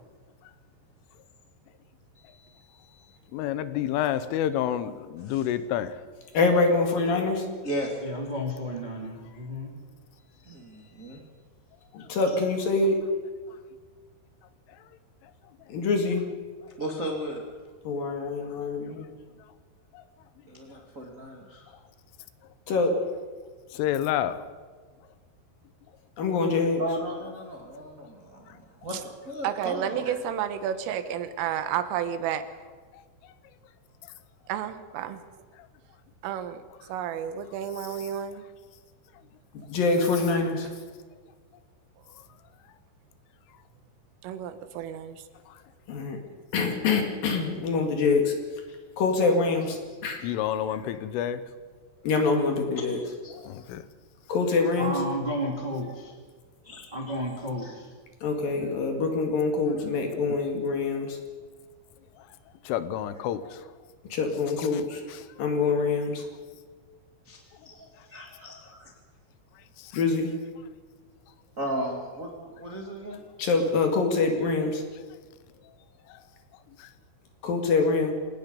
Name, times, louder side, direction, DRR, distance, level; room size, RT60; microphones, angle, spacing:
voice 1, 2.1-3.2 5.2-5.5 6.2-6.4 7.6-8.0 10.2-11.2 16.8-17.4 20.5-21.7 26.8-28.5 28.8-30.1 50.7-51.0 53.0-53.6 56.6-56.8 57.6-57.8 60.4-60.5 67.2-68.9 71.6-73.2, equal, 60° right, 0 dB, 0.8 m, -36 dB
voice 2, 3.3-5.9 23.7-24.4 50.2-51.4 53.3-53.8 58.6-58.7 62.7-63.6 64.6-64.8 65.1-65.2, left 11 dB, 85° left, 13 dB, 3.4 m, -29 dB
voice 3, 6.3-7.4 11.9-13.0 15.7-16.2 17.8-19.0 22.7-23.0 26.2-26.8 39.7-40.7 45.9-46.2 46.5-48.3 49.0-50.2 52.0-53.0 54.3-54.9 58.2-61.2 64.1-65.0 65.4-66.2 69.9-70.3 73.4-74.8 77.4-78.1, left 4 dB, 55° left, 3 dB, 3.2 m, -25 dB
voice 4, 8.0-9.8 54.7-55.9 56.9-57.9, equal, 30° right, 0 dB, 0.7 m, -32 dB
voice 5, 29.4-32.4 34.5-35.2 36.2-36.6 36.9-38.4 44.2-45.2, right 9 dB, 85° right, 11 dB, 3.7 m, -31 dB
27.0 x 18.0 x 5.4 m, 1.5 s
omnidirectional pair, 5.7 m